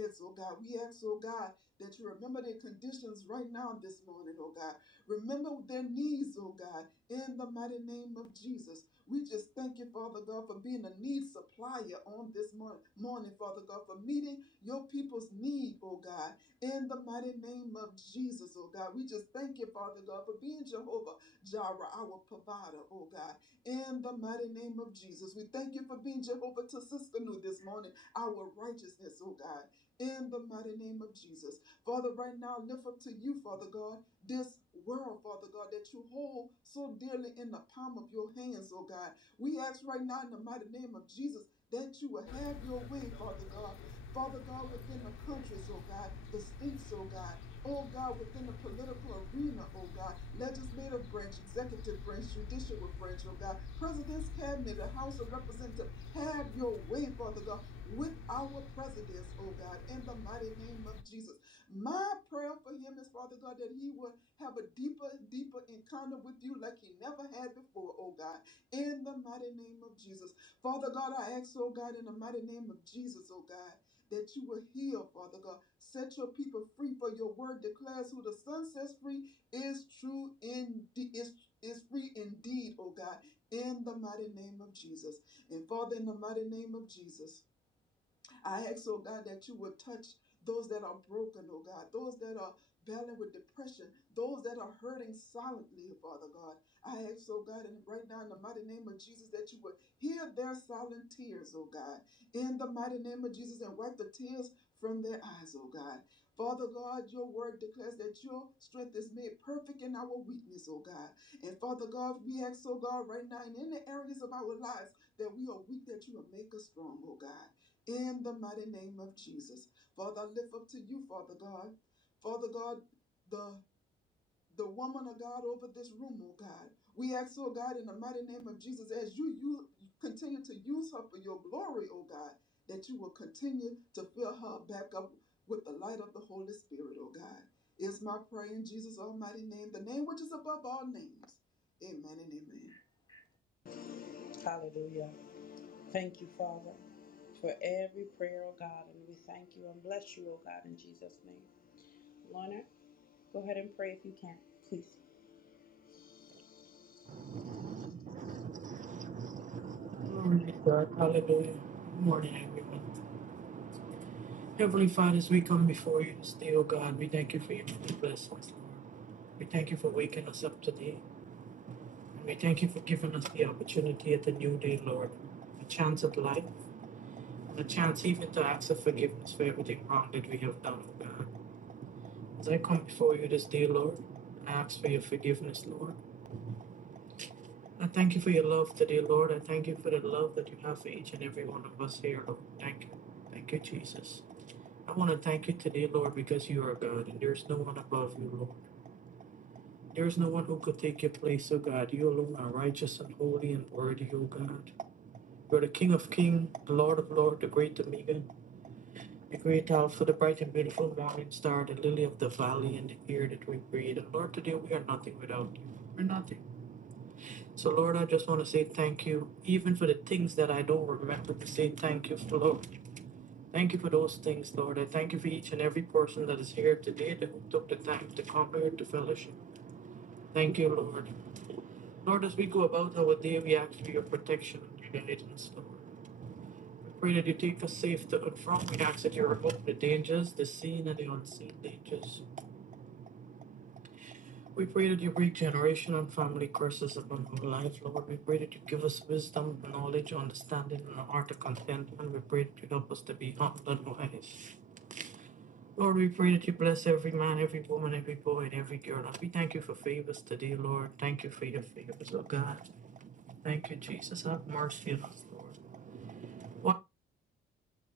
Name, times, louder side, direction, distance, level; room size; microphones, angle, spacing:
voice 1, 0.0-1.5 1.8-8.8 9.1-41.4 41.7-47.4 47.6-73.8 74.1-87.4 88.2-90.1 90.4-96.6 96.8-117.5 117.9-121.8 122.2-122.8 123.3-123.6 124.5-132.3 132.7-135.2 135.5-137.5 137.8-141.4 141.8-142.8 143.1-143.2, left 2 dB, 20° left, 1.9 m, -43 dB
sound 1, 42.3-61.0, left 5 dB, 85° left, 0.7 m, -46 dB
voice 2, 143.7-151.5 151.7-152.9 153.3-157.9 158.2-158.4 158.9-159.2 159.5-160.3, left 8 dB, 45° left, 0.6 m, -45 dB
voice 3, 157.1-266.7, right 7 dB, 40° right, 0.6 m, -33 dB
8.0 x 3.7 x 3.1 m
cardioid pair, 90°, 20 cm